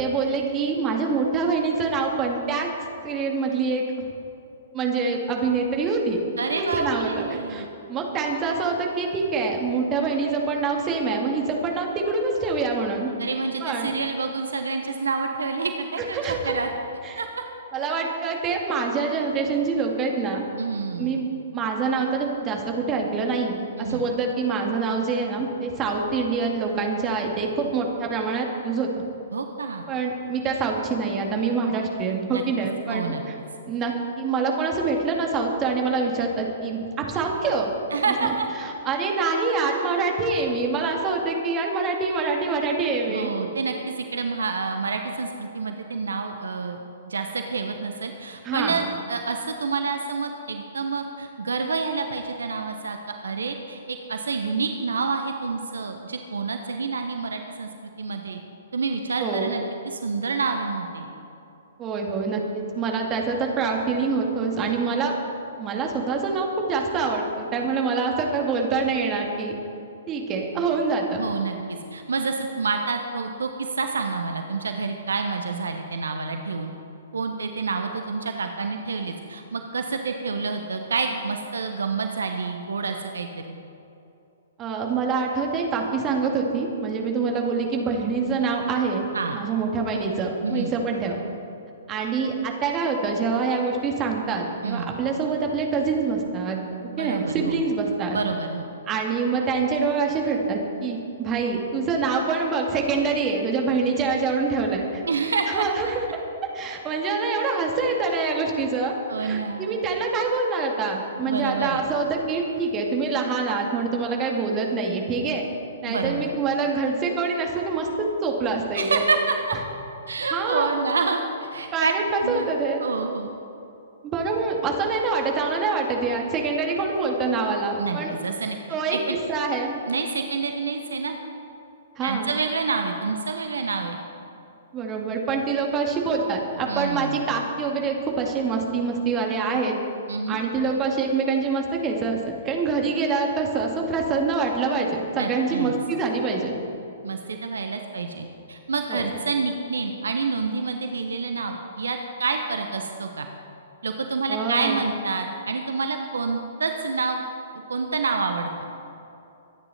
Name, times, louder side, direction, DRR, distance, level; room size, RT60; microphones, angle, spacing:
voice 1, 0.0-2.7 3.0-3.8 4.7-6.2 6.5-13.1 13.6-14.0 16.0-16.5 17.0-17.2 17.7-20.4 21.0-21.3 21.5-29.0 29.9-33.3 33.7-37.7 38.1-38.3 38.6-43.3 48.4-48.8 59.2-59.5 61.8-65.1 65.6-69.5 70.1-71.2 84.6-89.1 89.3-91.2 91.9-96.6 97.0-98.2 98.9-105.0 105.5-106.0 106.5-108.9 109.2-115.5 115.8-117.9 118.2-119.0 120.3-120.7 121.7-122.8 124.0-128.2 128.7-129.0 129.3-129.7 132.0-132.3 134.7-139.8 140.3-146.5 148.9-149.1 154.3-154.8, right 4 dB, 20° right, 1 dB, 2.2 m, -25 dB
voice 2, 6.4-7.7 13.2-16.7 17.2-17.4 20.6-21.2 23.8-24.0 29.3-29.8 32.3-32.4 32.9-33.2 37.9-38.5 43.1-46.8 47.1-48.8 49.1-57.7 58.0-58.4 58.7-61.0 67.6-67.7 71.1-76.7 77.1-83.6 89.1-89.4 90.4-90.7 94.6-94.9 96.9-97.6 98.1-98.7 105.0-105.7 109.1-109.8 111.3-111.8 115.8-116.2 118.7-119.6 120.1-121.9 122.2-122.5 122.8-123.3 127.8-128.6 128.9-129.2 129.9-131.2 132.0-134.0 136.7-137.2 140.1-140.4 145.2-145.7 147.0-153.3 153.8-157.2 157.7-158.5, right 4 dB, 65° right, 5 dB, 1.0 m, -28 dB
24.0 x 9.9 x 4.2 m, 2.8 s
figure-of-eight pair, 115°, 0 cm